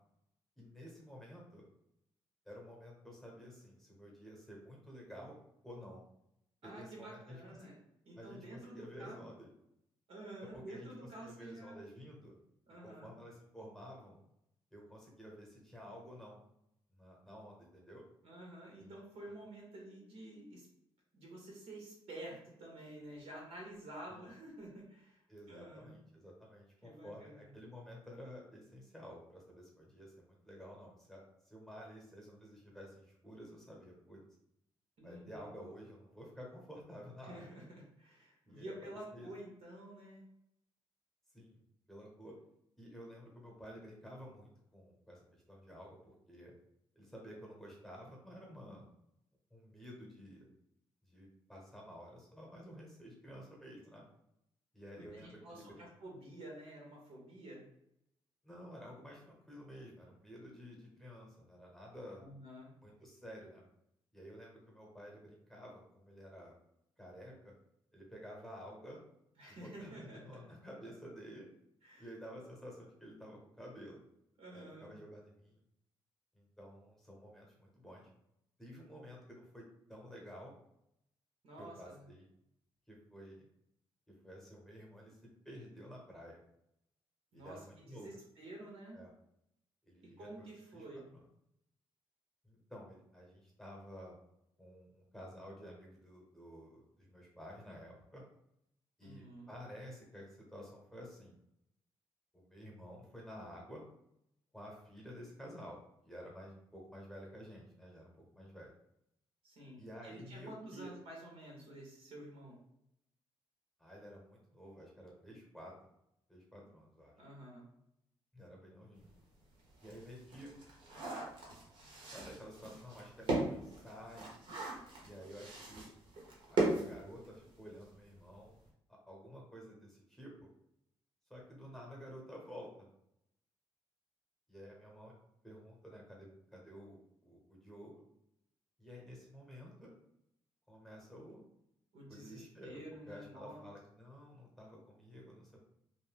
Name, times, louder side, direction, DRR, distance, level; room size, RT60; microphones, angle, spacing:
voice 1, 0.6-1.7 2.5-5.4 5.6-6.0 6.6-7.7 8.2-9.5 10.5-12.4 12.8-14.2 14.7-16.4 16.9-18.0 18.8-18.9 24.1-24.2 25.3-34.2 35.0-37.4 38.4-38.7 39.1-39.3 41.3-41.6 41.9-42.3 42.8-46.5 46.9-48.9 49.5-50.5 51.1-54.0 54.7-55.8 58.4-62.2 62.8-63.6 64.1-66.5 67.0-67.5 67.9-69.0 69.5-71.5 72.0-74.0 74.5-75.6 76.3-78.1 78.6-80.5 81.6-82.3 82.9-83.5 84.2-85.2 85.4-86.4 87.3-88.1 88.9-89.1 89.8-90.5 90.7-90.8 91.1-91.2 92.4-94.2 94.6-98.2 99.0-101.4 102.3-103.8 104.5-108.7 109.8-110.9 113.8-115.7 116.3-117.2 118.3-119.1 119.8-120.5 122.1-124.3 125.0-125.9 126.5-128.6 128.9-130.5 131.3-132.9 134.5-135.1 135.4-138.0 138.8-139.9 140.7-141.4 142.1-142.8 143.1-145.6, equal, 5° left, -2 dB, 0.9 m, -52 dB
voice 2, 6.6-7.7 8.1-9.3 10.1-11.8 12.7-13.2 18.2-20.7 21.1-25.2 25.5-26.0 26.8-27.5 35.0-35.7 37.3-40.2 54.9-57.7 62.2-62.7 69.4-70.7 71.8-72.1 74.4-75.0 81.4-82.1 87.3-89.0 90.0-91.1 99.0-99.5 109.4-112.6 117.2-117.6 141.9-143.6, right 1 dB, 80° right, -2 dB, 1.1 m, -50 dB
sound 1, 119.0-119.1 119.6-127.7 127.9-128.0 128.3-128.6, right 2 dB, 65° right, 0.9 m, -39 dB
2.6 x 2.2 x 3.4 m, 0.77 s
cardioid pair, 115°, 10 cm